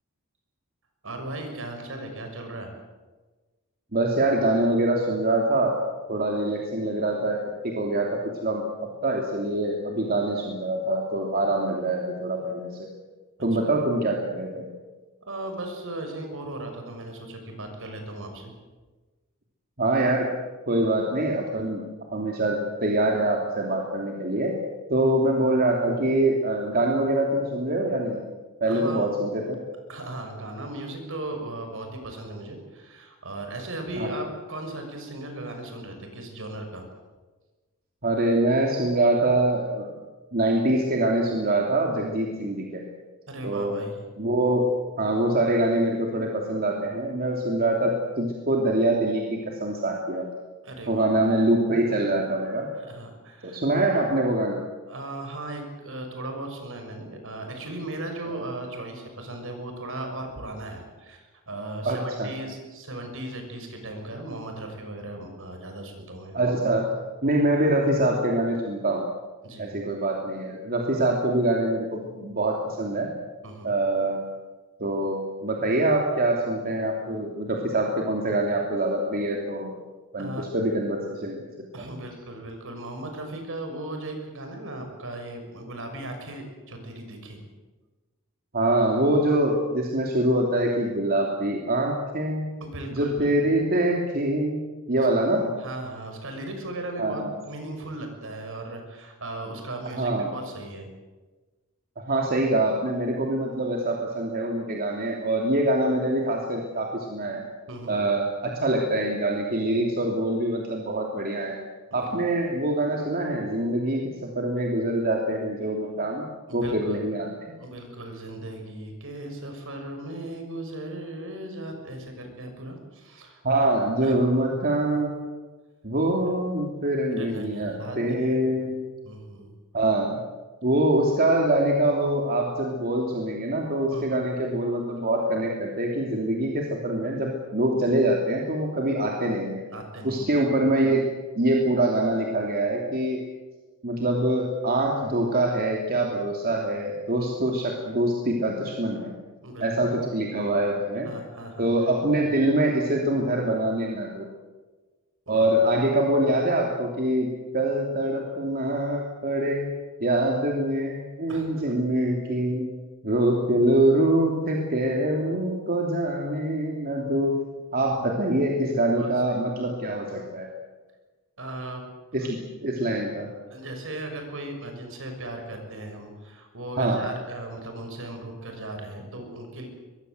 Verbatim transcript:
और भाई क्या हाल चाल है, क्या चल रहा है? बस यार गाने वगैरह सुन रहा था। थोड़ा रिलैक्सिंग लग रहा था, हेक्टिक हो गया था पिछला हफ्ता, इसलिए अभी गाने सुन रहा था तो आराम लग रहा है अभी थोड़ा पहले से। तुम अच्छा। बताओ तुम क्या कर रहे थे। आ, बस ऐसे ही बोर हो रहा था तो मैंने सोचा कि बात कर लेता हूँ आपसे। हाँ यार, कोई बात नहीं, अपन हमेशा तैयार है आपसे बात करने के लिए। तो मैं बोल रहा था कि अ, गाने वगैरह तुम सुन रहे हो या नहीं? पहले तो हाँ। बहुत सुनते थे। हाँ, गाना म्यूजिक तो आ, बहुत ही पसंद है मुझे। और ऐसे अभी हाँ। आप कौन सा, किस सिंगर का गाने सुन रहे थे, किस जॉनर का? अरे मैं सुन रहा था, नाइन्टीज के गाने सुन रहा था, जगजीत सिंह जी के। अरे वाह तो भाई। वो, हाँ वो सारे गाने मेरे को थोड़े पसंद आते हैं। मैं सुन रहा था तुझको दरिया दिली की कसम साकिया। अरे वो वाह। गाना मैं लूप पे ही चल रहा था मेरा। हाँ। तो सुना है आपने वो गाना? आ, हाँ, एक आ, थोड़ा बहुत सुना है मैंने। एक्चुअली मेरा जो चॉइस है, पसंद है, वो थोड़ा और पुराना है। अच्छा। सेवेंटीज सेवेंटीज एटीज के टाइम का है। मोहम्मद रफ़ी वगैरह आ, ज़्यादा सुनता हूँ मैं। अच्छा। नहीं, मैं भी रफी साहब के गाने सुनता हूँ। जी। ऐसी कोई बात नहीं है, रफी साहब के भी गाने मेरे को बहुत पसंद है। हम्म। अ, तो बताइए आप क्या सुनते हैं, आपको रफी साहब के कौन से गाने आपको ज्यादा प्रिय है, तो अपन उस पर भी कन्वर्सेशन कर सकते हैं। बिल्कुल बिल्कुल, मोहम्मद रफ़ी का वो जो एक गाना है ना आपका, ये गुलाबी आंखें जो तेरी देखी। हाँ, वो जो जिसमें शुरू होता है कि गुलाबी आंखें जो बिल्कुल बिल्कुल। तेरी देखी, ये वाला ना? हाँ हाँ, उसका लिरिक्स वगैरह भी बहुत हाँ मीनिंगफुल लगता है, और आ, उसका म्यूजिक भी हाँ बहुत सही है। हाँ, सही कहा आपने, मेरे को भी मतलब ऐसा पसंद है उनके गाने, और ये गाना मैंने भी खासकर काफी सुना है। हम्म हम्म, आ, अच्छा लगता है, इस गाने की लिरिक्स और बोल भी मतलब बहुत बढ़िया है। आपने बिल्कुल वो गाना सुना है, जिंदगी के सफर में गुजर जाते हैं जो मकाम वो फिर बिल्कुल नहीं आते? बिल्कुल, जिंदगी के सफर में गुजर जाते, ऐसे करके है पूरा। हाँ, जो मकाम वो फिर फिर नहीं नहीं आते। आते। हम्म हाँ, वो उसका गाने का वो आप जब बोल सुनेंगे ना, तो उसके हम्म, गाने के बोल मतलब बहुत कनेक्ट करते हैं कि जिंदगी के सफर में जब लोग चले जाते हैं तो वो कभी आते नहीं है। आते नहीं उसके है। ऊपर में ये ये पूरा गाना लिखा गया है कि मतलब आंख धोखा है क्या भरोसा है, दोस्तों शक दोस्ती का दुश्मन है, ऐसा बिल्कुल। कुछ लिखा हुआ है उसमें। हाँ हाँ हाँ। तो अपने दिल में इसे तुम घर बनाने ना दो। वाह। और आगे का बोल याद है आपको कि कल तड़पना पड़े याद में जिंदगी, रोक लो रूठ के उनको जाने न दो। आप बताइए इस गाने बहुत का सही। मतलब क्या हो सकता है, आ, इस इस लाइन का? जैसे अगर कोई जिनसे प्यार करते हैं हम, वो अगर हाँ जा रहे- अ, मतलब उनसे हम रुक कर जा रहे हैं, तो उनके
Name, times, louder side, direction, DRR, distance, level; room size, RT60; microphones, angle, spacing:
voice 1, 1.0-2.7 15.3-18.5 28.6-29.1 29.9-36.9 43.3-44.1 50.6-51.2 52.8-53.6 54.9-66.4 69.4-69.8 73.4-73.8 80.2-80.5 81.7-87.4 92.6-93.3 94.9-95.1 95.6-100.9 107.7-108.0 111.9-112.1 116.5-117.1 117.6-123.4 124.0-124.2 127.1-128.4 129.0-129.5 133.9-134.2 139.7-140.3 147.2-147.3 149.4-149.9 151.0-151.7 155.3-155.5 161.3-161.7 168.9-169.4 171.4-171.9 172.2-172.3 173.5-179.7, right 1 dB, 65° right, 4 dB, 6.3 m, -37 dB
voice 2, 3.9-5.8 6.1-7.4 7.6-8.7 9.0-12.9 13.4-14.6 19.8-20.3 20.7-21.8 22.1-24.5 24.9-28.2 28.6-29.6 34.0-34.2 38.0-39.9 40.3-42.8 43.4-43.8 44.2-44.7 45.0-50.3 50.9-52.7 53.4-54.6 61.8-62.3 66.3-67.0 67.2-69.0 69.6-73.1 73.6-74.3 74.8-79.7 80.1-81.4 81.8-82.0 88.5-92.5 92.9-94.6 94.9-95.5 97.0-97.4 100.0-100.3 102.0-107.4 107.9-111.6 111.9-116.2 116.5-117.5 123.4-125.3 125.8-128.8 129.7-130.2 130.6-139.6 140.0-141.1 141.4-143.2 143.8-149.1 149.6-151.1 151.6-154.3 155.3-159.7 160.0-162.7 163.0-167.3 167.7-170.5 172.1-173.3 176.8-177.0, right 1 dB, 45° right, 0 dB, 3.1 m, -24 dB
23.5 x 22.0 x 8.0 m, 1.2 s
head